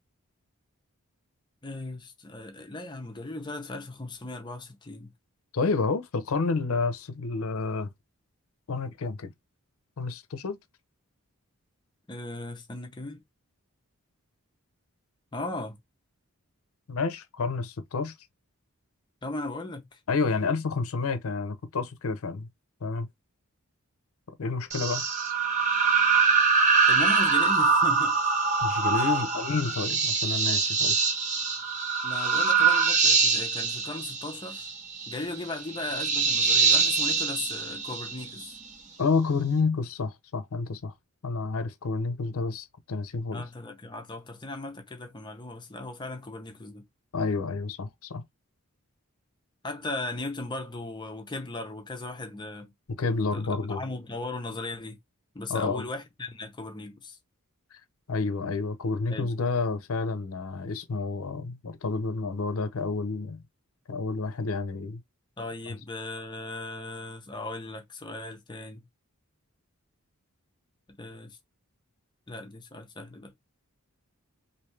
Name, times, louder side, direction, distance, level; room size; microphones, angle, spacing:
voice 1, 1.6-5.1 12.1-13.2 15.3-15.8 19.2-20.0 26.9-28.2 28.9-29.3 32.0-34.7 35.1-38.6 43.3-46.8 49.6-52.7 53.3-53.4 53.7-55.0 55.3-57.2 59.1-59.3 65.4-68.9 71.0-71.4 72.3-73.3, left 2 dB, 20° left, 0.5 m, -37 dB
voice 2, 5.5-7.9 8.7-9.3 10.0-10.6 16.9-18.1 20.1-22.5 22.8-23.1 24.4-25.0 28.6-31.1 39.0-40.9 41.2-43.4 47.1-48.2 53.0-53.8 55.5-55.9 58.1-63.4 63.9-65.0, left 4 dB, 70° left, 0.6 m, -29 dB
sound 1, 24.7-38.6, right 5 dB, 35° right, 0.7 m, -24 dB
3.2 x 2.7 x 3.1 m
head